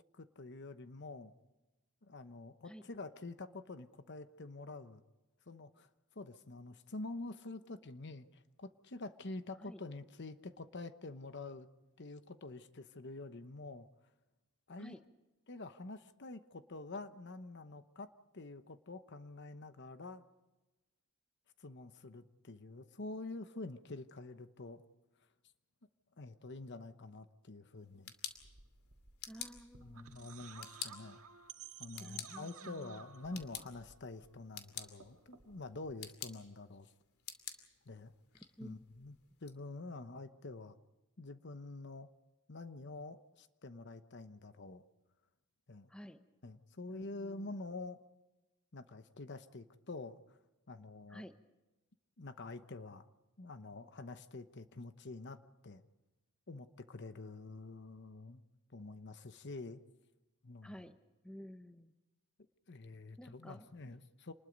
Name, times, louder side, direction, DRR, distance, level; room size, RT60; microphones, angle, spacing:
voice 1, 0.1-1.3 2.0-5.0 5.5-11.7 12.0-13.9 14.7-15.0 15.5-20.2 21.6-24.8 26.2-28.1 29.8-31.2 31.8-36.9 37.9-38.1 38.6-40.8 41.2-42.1 42.5-44.8 45.7-45.9 46.4-48.0 48.7-50.4 50.7-51.2 52.2-53.1 53.4-55.8 56.5-58.4 58.7-59.8 60.4-60.8 62.7-64.3, left 2 dB, 50° left, 11 dB, 0.9 m, -47 dB
sound 1, 27.8-39.5, left 9 dB, 85° left, 2.6 m, -51 dB
sound 2, 28.4-34.6 34.9-35.9, right 7 dB, 75° right, 1.8 m, -55 dB
voice 2, 29.3-30.3 32.0-33.0 38.6-38.8 45.9-46.2 46.9-47.6 51.1-51.4 60.6-61.0 61.2-61.9 63.2-63.7, equal, 5° left, 9 dB, 0.9 m, -52 dB
27.5 x 20.5 x 5.3 m, 1.1 s
head